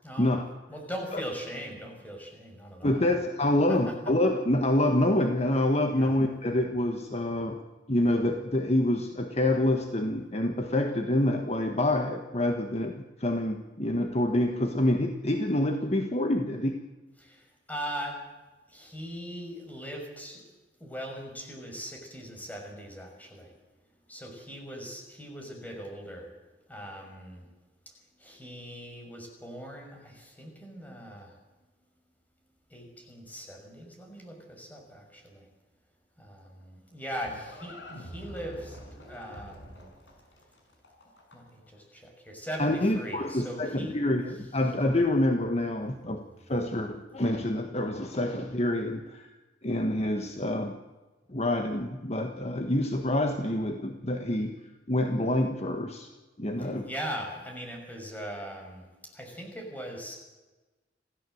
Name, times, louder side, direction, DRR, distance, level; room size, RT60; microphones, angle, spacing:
voice 1, 0.0-0.4 0.7-3.1 3.7-3.9 5.9-6.1 17.2-18.2 18.7-20.4 20.8-23.5 24.1-26.3 26.7-27.5 27.9-31.4 32.7-35.5 36.2-39.9 41.3-44.0 56.6-60.1, equal, 10° left, 2 dB, 6.2 m, -40 dB
voice 2, 2.8-7.6 7.9-16.8 42.6-46.2 46.5-49.3 49.6-50.8 51.3-54.5 54.9-56.1 56.4-56.8, left 1 dB, 40° left, 5 dB, 1.5 m, -27 dB
Livestock farm animals working animals, 36.6-41.7, equal, 85° left, 6.5 m, -47 dB
27.0 x 16.0 x 7.9 m, 1.2 s
head